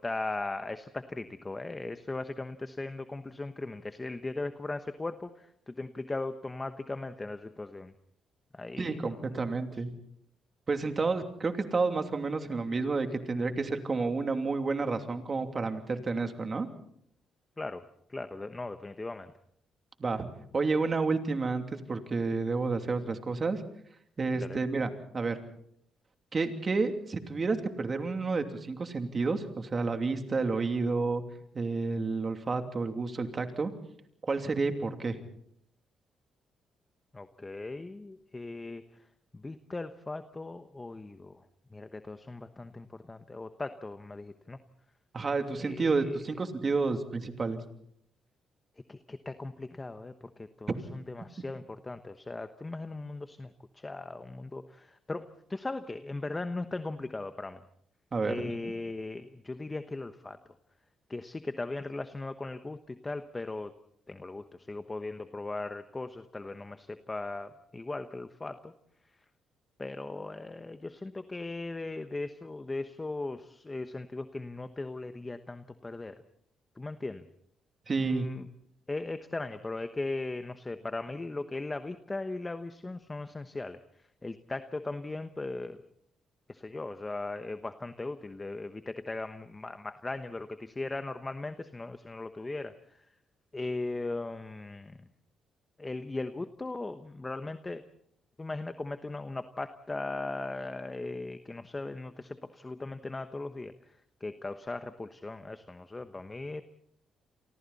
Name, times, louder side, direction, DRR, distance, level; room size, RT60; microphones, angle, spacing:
voice 1, 0.0-7.9 8.5-9.4 10.8-10.9 17.6-17.8 18.1-19.3 24.4-24.6 37.1-38.8 39.3-41.4 41.7-44.6 45.5-46.2 48.9-57.6 58.2-60.4 61.1-63.7 64.1-68.7 69.8-76.2 76.8-77.2 78.0-78.5 78.9-83.8 84.2-85.8 86.5-93.0 93.5-95.1 95.8-97.8 98.4-106.6, left 2 dB, 20° left, 10 dB, 1.1 m, -38 dB
voice 2, 8.8-9.9 10.7-16.7 20.0-20.3 20.5-23.6 24.2-25.4 26.3-31.2 31.5-33.7 34.2-35.2 45.1-47.6 58.1-58.7 77.9-78.2, right 4 dB, 35° right, 6 dB, 2.9 m, -30 dB
29.5 x 24.5 x 4.2 m, 0.68 s
cardioid pair, 90°, 0 cm